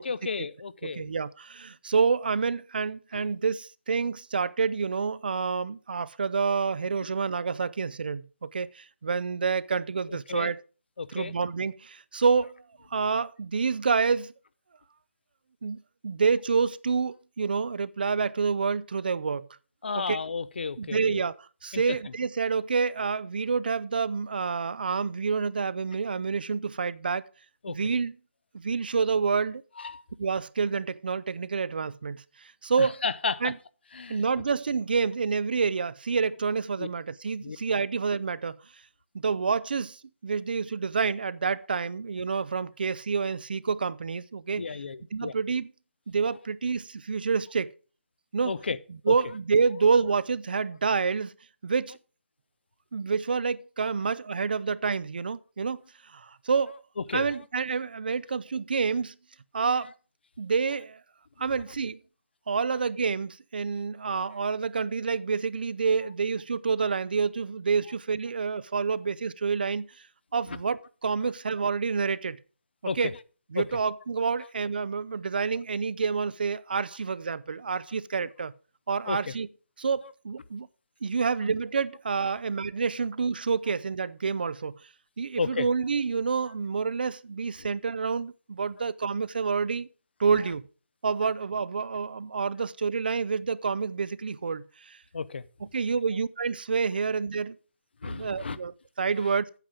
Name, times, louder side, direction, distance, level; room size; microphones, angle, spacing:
voice 1, 0.0-1.1 3.1-3.2 10.1-10.5 11.0-11.3 19.8-21.3 21.7-22.0 27.6-27.8 29.8-30.0 32.8-33.5 33.9-34.2 36.8-36.9 37.4-37.9 44.6-45.3 48.4-48.8 49.1-49.2 57.0-57.4 59.8-59.9 70.5-70.6 71.2-71.3 72.9-73.1 73.6-73.7 79.0-79.3 80.0-80.1 82.3-82.4 85.4-85.7 90.4-90.5 95.1-95.5 98.0-98.6, left 4 dB, 50° left, 0.7 m, -33 dB
voice 2, 0.8-10.6 11.1-12.6 12.9-14.3 15.6-19.5 20.1-20.2 20.8-21.3 21.6-27.3 27.7-28.2 28.5-29.6 30.2-33.0 33.4-33.5 34.1-38.6 39.1-44.6 45.1-45.7 46.1-47.7 48.3-48.5 49.1-51.3 51.6-52.0 52.9-56.7 57.1-59.1 59.5-59.9 60.4-61.0 61.4-62.0 62.5-69.9 70.3-72.4 73.0-73.1 73.5-78.5 78.9-79.5 79.8-80.7 81.0-84.8 85.2-89.9 90.2-90.7 91.0-95.0 95.7-97.6 98.0-99.4, right 5 dB, 45° right, 0.5 m, -28 dB
9.1 x 7.5 x 5.0 m
figure-of-eight pair, 165°, 7 cm